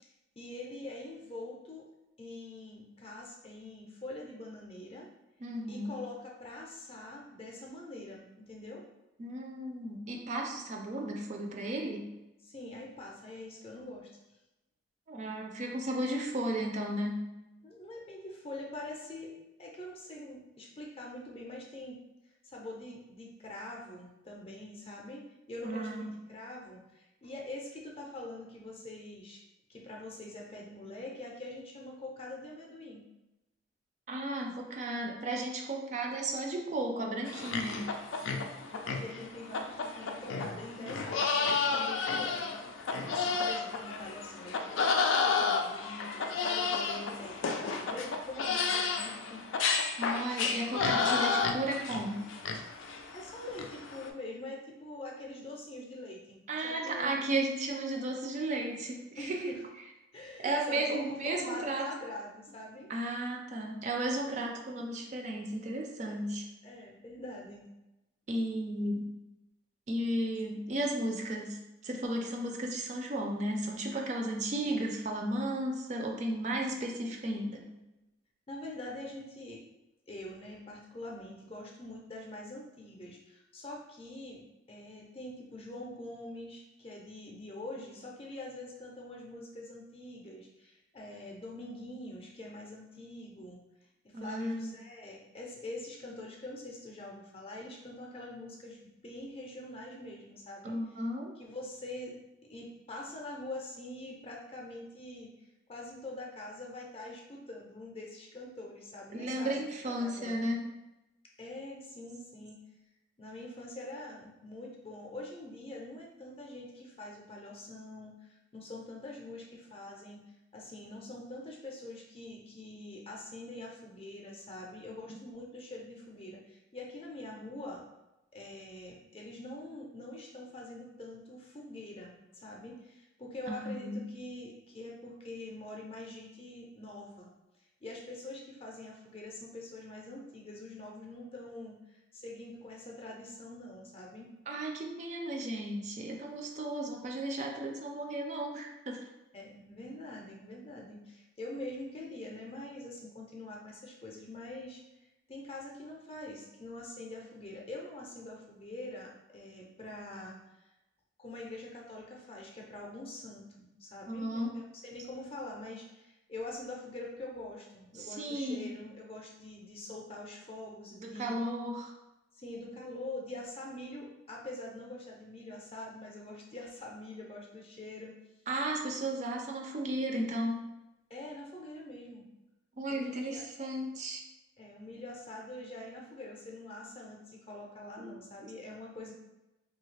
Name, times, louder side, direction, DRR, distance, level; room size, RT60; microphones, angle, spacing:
voice 1, 0.0-1.9 2.2-5.1 5.7-8.9 12.4-14.1 17.6-22.0 22.4-29.4 29.7-33.0 38.7-49.4 53.1-57.2 59.2-59.6 60.1-62.9 66.6-67.7 78.5-79.6 80.1-93.6 94.0-100.8 101.4-102.2 102.4-110.5 111.4-112.6 113.2-127.8 128.3-137.3 137.8-144.3 149.3-154.8 155.3-160.4 161.2-171.3 172.3-178.1 181.1-182.3 182.9-183.5 184.6-189.1, left 2 dB, 30° left, -1 dB, 0.5 m, -44 dB
voice 2, 5.4-6.0 9.2-12.1 15.1-17.2 25.6-26.1 34.1-37.9 50.0-52.3 56.5-59.6 60.4-61.9 62.9-66.4 68.3-69.1 69.9-77.7 94.1-94.7 100.6-101.3 109.1-110.7 133.5-134.0 144.5-149.0 164.1-164.5 167.9-168.7 171.0-171.9 178.5-180.7 182.8-184.2 188.0-188.1, right 1 dB, 40° right, 1 dB, 0.3 m, -34 dB
sound 1, 37.3-54.1, left 5 dB, 90° left, 0.4 m, -32 dB
3.1 x 2.3 x 3.2 m, 0.96 s
head